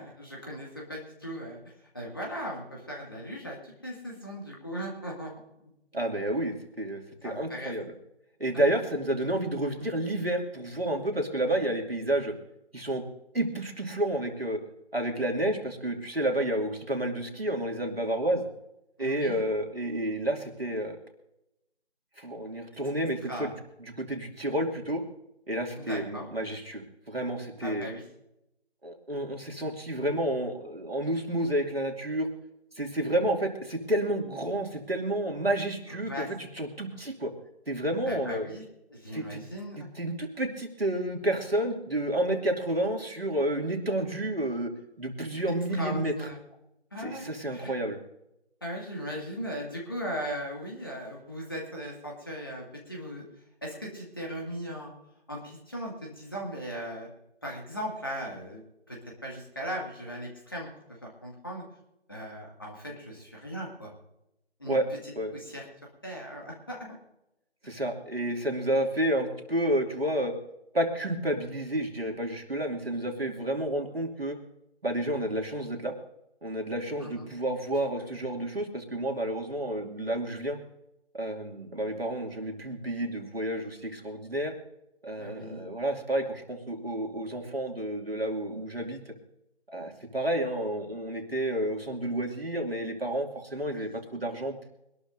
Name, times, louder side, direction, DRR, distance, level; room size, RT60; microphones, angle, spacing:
voice 1, 0.0-5.3 5.6-5.7 7.2-7.7 8.5-8.8 19.0-19.4 23.3-23.5 25.8-26.2 27.6-28.0 36.0-36.3 36.9-37.0 38.1-38.6 38.9-39.8 45.7-46.4 46.9-47.7 48.6-53.2 53.6-54.9 55.3-57.1 57.4-58.6 58.9-61.6 62.1-63.9 64.6-65.7 66.0-66.9 77.0-77.3 85.2-85.6 93.7-93.9, equal, 20° left, -2 dB, 2.2 m, -38 dB
voice 2, 5.9-7.9 8.4-12.3 12.7-13.0 13.3-14.6 14.9-18.5 19.0-21.0 22.2-23.5 23.8-25.0 25.5-27.9 28.8-32.3 32.8-37.3 37.7-38.4 39.1-39.4 39.8-44.7 45.0-46.1 47.0-48.0 64.7-64.8 65.2-65.3 67.6-70.3 70.7-74.4 74.8-75.9 76.4-80.6 81.1-84.5 85.0-89.1 89.7-94.7, right 1 dB, 60° right, 2 dB, 2.7 m, -30 dB
24.5 x 12.5 x 2.7 m, 0.86 s
figure-of-eight pair, 170°, 33 cm